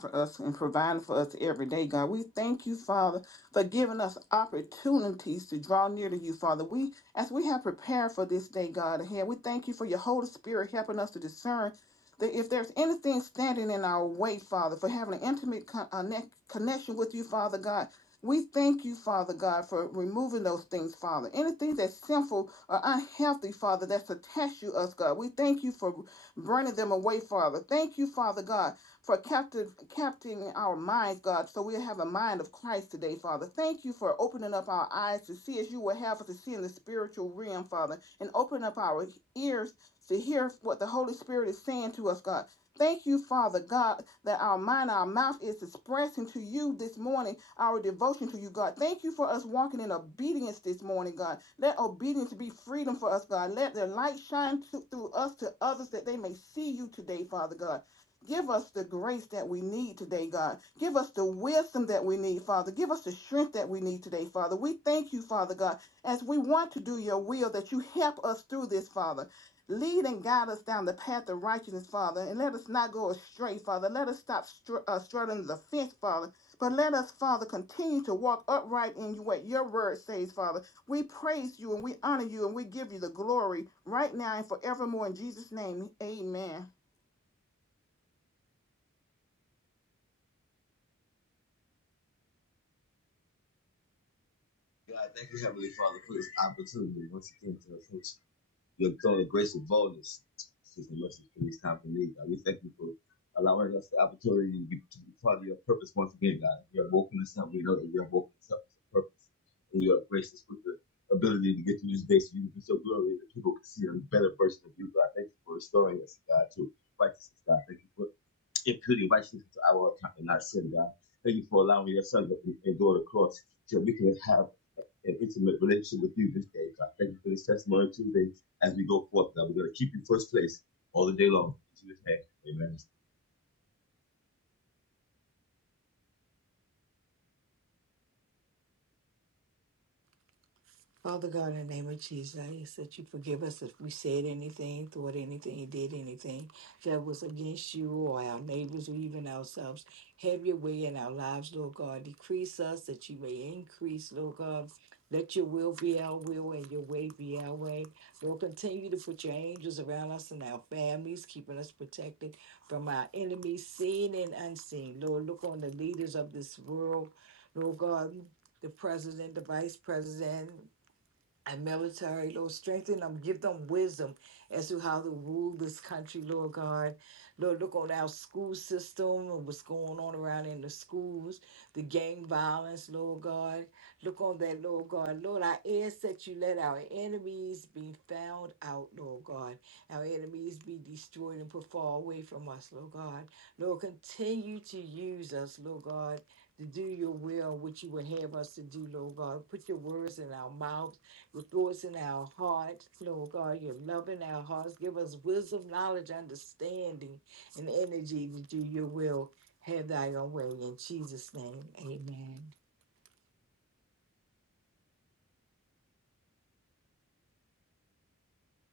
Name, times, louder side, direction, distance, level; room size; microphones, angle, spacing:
voice 1, 0.0-11.7 12.2-17.9 18.2-39.7 40.1-42.4 42.8-57.8 58.2-76.3 76.6-86.7, left 2 dB, 15° left, 0.4 m, -32 dB
voice 2, 94.9-98.1 98.8-100.2 100.9-102.9 103.3-108.2 108.5-108.6 108.9-109.0 109.7-110.7 111.1-116.7 117.0-117.1 117.5-118.1 118.6-119.3 119.6-119.9 120.2-120.9 121.2-123.3 123.7-124.5 125.0-128.3 128.6-130.6 130.9-131.5 131.8-132.8, left 4 dB, 70° left, 0.8 m, -29 dB
voice 3, 141.0-154.7 155.1-168.3 168.6-170.7 171.5-196.2 196.6-209.3 209.6-212.5, right 5 dB, 60° right, 0.5 m, -36 dB
5.7 x 2.8 x 2.5 m
head